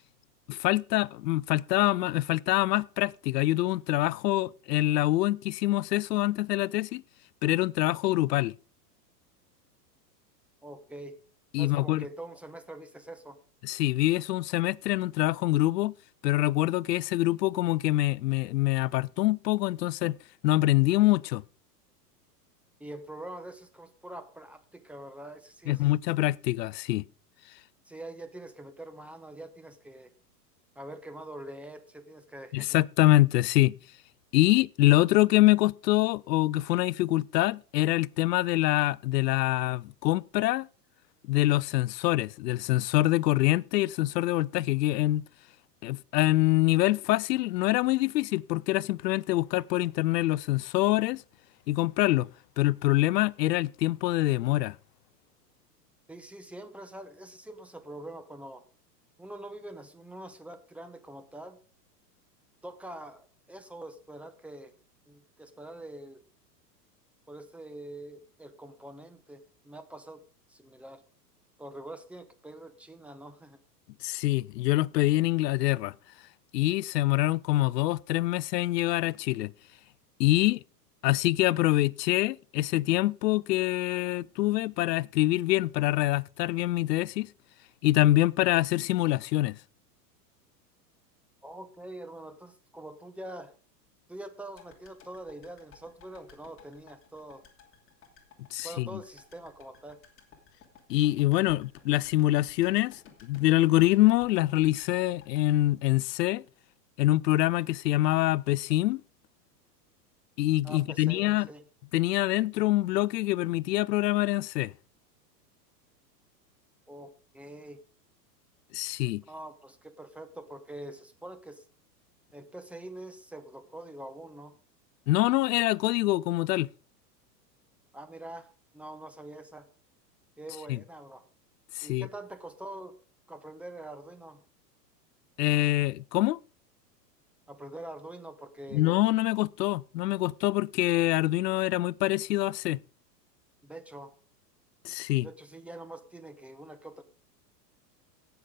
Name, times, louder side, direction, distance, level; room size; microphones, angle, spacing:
voice 1, 0.5-7.0 7.4-8.5 11.5-12.0 13.6-15.9 16.2-20.2 20.4-21.4 25.7-27.0 32.5-33.7 34.3-40.7 41.3-45.2 45.8-51.2 51.7-52.3 52.6-54.7 74.0-75.9 76.5-79.5 80.2-80.6 81.0-87.3 87.8-89.6 98.5-99.0 100.9-106.4 107.0-109.0 110.4-111.5 111.9-114.7 118.7-119.2 125.1-126.7 130.7-130.8 131.8-132.1 135.4-136.4 138.7-142.8 144.8-145.3, left 17 dB, 75° left, 0.5 m, -25 dB
voice 2, 10.6-11.2 11.6-13.4 22.8-25.9 27.9-30.1 30.8-32.8 56.1-58.6 59.2-61.6 62.6-64.7 65.1-66.2 67.3-70.2 70.5-71.0 71.6-73.6 91.4-93.5 94.1-97.4 98.6-100.0 110.6-111.6 116.9-117.8 119.3-121.6 122.3-124.6 127.9-128.5 128.7-129.7 130.4-131.2 131.8-132.9 133.3-134.4 137.5-138.8 143.6-144.1 145.2-147.0, right 1 dB, 5° right, 0.7 m, -44 dB
sound 1, 94.6-106.7 107.0-107.1, left 6 dB, 25° left, 2.8 m, -57 dB
17.5 x 6.9 x 3.7 m
hypercardioid pair, 125°, 50 cm